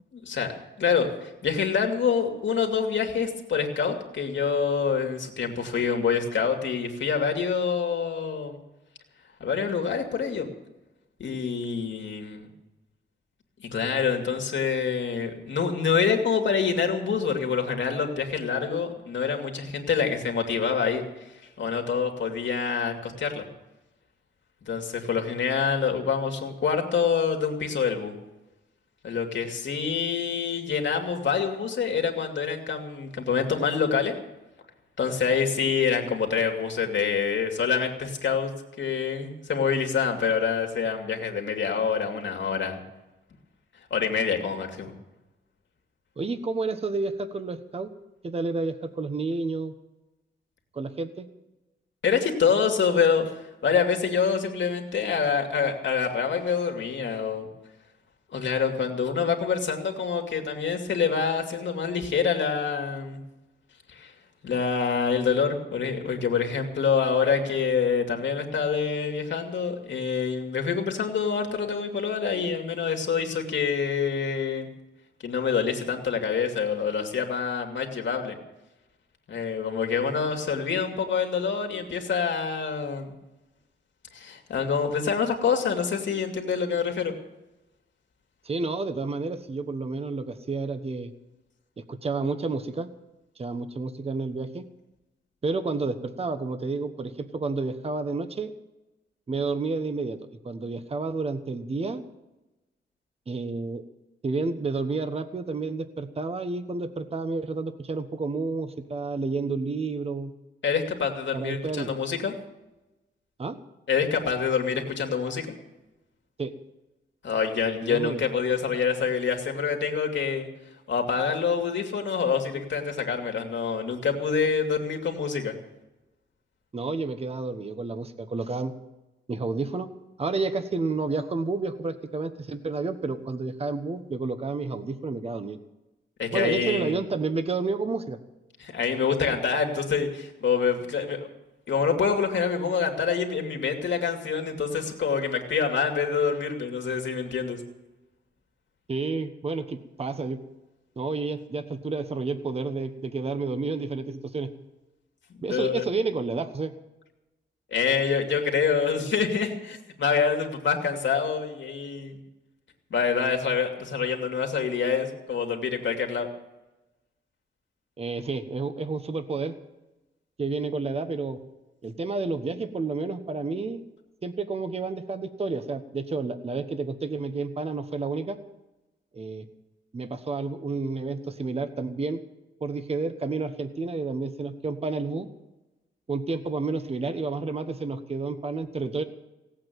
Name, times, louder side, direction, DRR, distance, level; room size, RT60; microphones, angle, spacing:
voice 1, 0.1-0.5 0.8-8.6 9.4-10.5 11.2-12.5 13.6-21.3 21.6-23.4 24.7-28.1 29.0-34.2 35.0-42.8 43.9-44.9 52.0-57.5 58.3-63.2 63.9-64.1 64.4-74.7 75.2-78.4 79.3-83.2 84.1-87.1 110.6-112.3 113.9-115.6 117.2-120.5 120.9-125.5 136.2-137.0 138.6-141.3 141.7-147.6 155.5-155.9 157.7-162.2 162.9-166.3, left 6 dB, 85° left, 3 dB, 2.7 m, -26 dB
voice 2, 46.2-47.9 48.2-49.7 50.7-51.3 88.4-91.1 91.8-92.9 93.4-94.6 95.4-98.5 99.3-102.0 103.3-103.8 104.2-110.3 111.3-111.9 113.4-113.6 116.4-116.5 117.8-118.2 126.7-128.7 129.3-129.9 130.2-135.6 136.3-138.2 148.9-150.4 151.0-154.5 155.4-156.7 168.0-169.5 170.4-171.4 171.8-173.8 174.2-178.4 179.1-179.5 179.9-182.2 182.6-185.3 186.1-189.0, right 3 dB, 35° right, 9 dB, 1.1 m, -30 dB
17.5 x 8.6 x 9.4 m, 0.98 s
wide cardioid pair, 150°, 19 cm